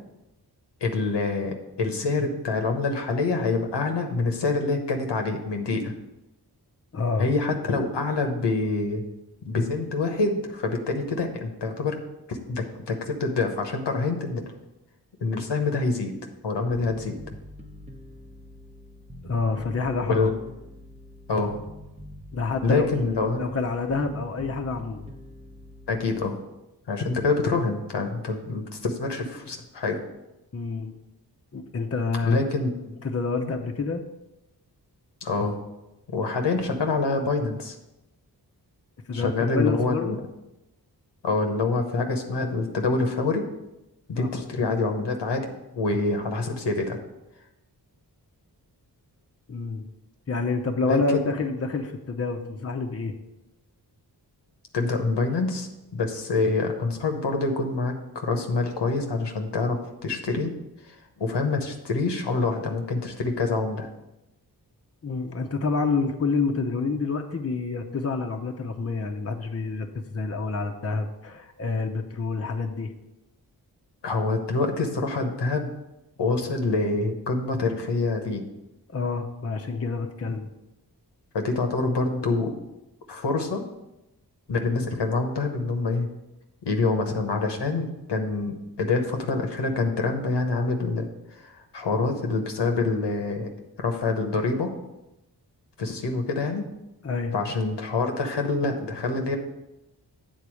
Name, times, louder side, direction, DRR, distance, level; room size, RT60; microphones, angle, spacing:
voice 1, 0.8-5.9 7.2-9.0 9.4-12.0 12.3-14.4 15.2-17.1 20.0-20.4 21.3-21.5 22.6-23.4 25.9-26.4 26.9-30.0 32.2-33.0 33.4-33.5 35.2-35.6 36.1-37.8 39.1-40.2 41.2-43.4 44.1-45.4 45.7-47.0 50.9-51.3 54.7-60.5 60.9-63.9 74.0-75.7 76.2-78.4 80.3-80.4 81.3-82.5 83.1-83.6 84.5-86.1 86.6-91.1 91.4-93.5 93.8-94.7 95.8-96.7 97.3-99.4, left 3 dB, 90° left, 4 dB, 1.1 m, -26 dB
voice 2, 6.9-7.3 19.2-20.3 22.3-22.9 23.4-25.1 30.5-31.0 31.5-32.4 33.0-34.0 39.1-40.2 44.1-44.4 49.5-49.8 50.3-53.1 65.0-72.9 78.9-80.5 97.0-97.3, left 4 dB, 35° left, 4 dB, 0.8 m, -28 dB
Bass guitar, 17.2-26.3, left 1 dB, 15° right, 0.9 m, -45 dB
8.3 x 4.0 x 6.3 m, 0.94 s
wide cardioid pair, 65°, 40 cm